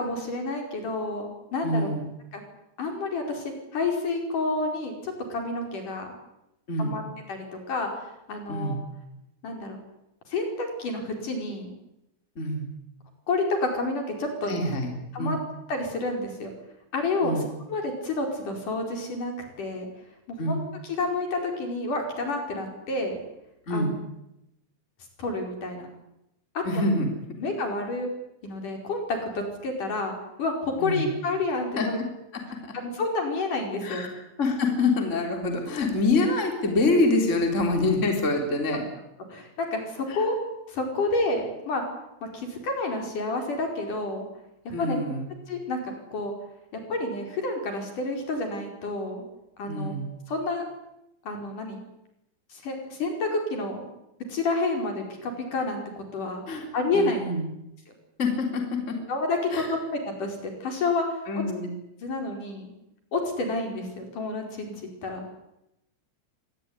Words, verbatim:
かもしれないけど、なんだろう、うん。なんか、あんまり私、排水溝にちょっと髪の毛がうん。溜まってたりとか、あの、うん。なんだろう、洗濯機の縁にうん。ほこりとか髪の毛ちょっとね、はいはい。溜まっうん。たりするんですよ。あれをそこうん。まで都度都度掃除しなくて、もうほんとうん。気が向いた時に、「わ、汚」ってなって、あの、うん。す取るみたいな。あと、目が悪いので、コンタクトつけたら、「うわ、ほこりいっうん。ぱいあるやん」ってなる。あの、そんな見えないんですよ。なるほど。見えないって便利ですよね、たまにね、そうやってそうね。そうそう。なんかそこそこで、まま、気づかないのは幸せだけど、やっうぱね、ん。友達なんかこう、やっぱりね、普段からしてる人じゃないと、あの、うん。そんな、あの、何、せ洗濯機の内ら辺までピカピカなんてことはありうんうえないん。すよ。側だけ整えたとして、多少はう落ちてるん。はずなのに、落ちてないんですよ、友達んち行ったら。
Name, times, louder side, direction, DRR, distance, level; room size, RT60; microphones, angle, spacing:
voice 1, 0.0-1.9 2.3-2.4 2.8-6.1 6.8-7.0 7.3-7.9 8.3-8.8 9.4-9.8 10.3-11.7 13.3-14.7 15.1-15.4 15.7-16.5 16.9-17.3 17.7-19.3 19.6-19.9 20.3-23.2 23.7-23.9 25.2-25.9 26.5-26.8 27.4-28.1 28.4-32.0 32.7-34.1 38.7-38.8 39.3-40.4 40.7-41.8 42.2-44.3 44.6-45.0 45.5-46.3 46.7-49.2 49.6-50.0 50.3-50.6 51.2-51.8 52.5-53.8 54.3-55.8 56.1-56.4 56.7-57.2 57.9-58.0 59.1-59.8 60.2-61.2 62.0-62.7 63.1-65.2, left 2 dB, 45° left, 3 dB, 6.3 m, -29 dB
voice 2, 1.6-2.1 6.7-7.0 8.5-8.8 12.3-12.7 14.5-14.9 15.2-15.4 17.2-17.5 20.4-20.6 23.7-23.9 26.6-27.1 30.8-31.1 31.7-32.1 32.3-32.8 33.8-34.1 34.4-38.8 40.1-40.2 44.7-45.2 49.7-50.1 56.5-56.7 56.9-57.5 58.2-59.0 59.5-59.7 61.3-61.7, left 2 dB, 15° left, 3 dB, 3.4 m, -26 dB
25.5 x 20.0 x 9.8 m, 0.86 s
omnidirectional pair, 5.2 m